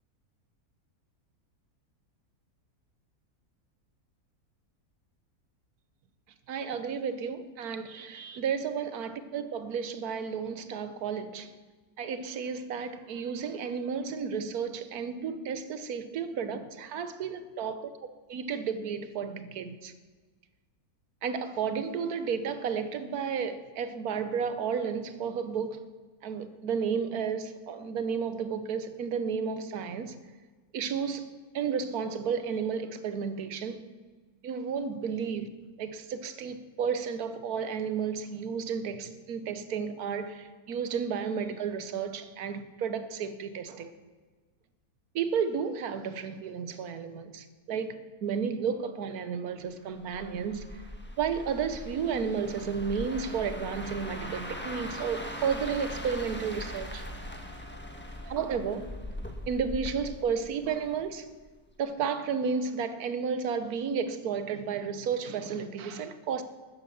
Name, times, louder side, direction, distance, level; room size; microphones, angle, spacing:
voice 1, 6.5-11.5 12.0-17.9 18.3-19.9 21.2-25.9 26.2-30.1 30.7-33.9 34.4-35.5 35.8-43.9 45.1-50.7 51.2-57.1 58.3-58.9 59.5-61.3 61.8-66.4, right 6 dB, 75° right, 1.4 m, -32 dB
sound 1, 50.0-61.1 61.4-61.7, equal, 10° left, 1.2 m, -40 dB
13.0 x 9.8 x 7.0 m
omnidirectional pair, 1.6 m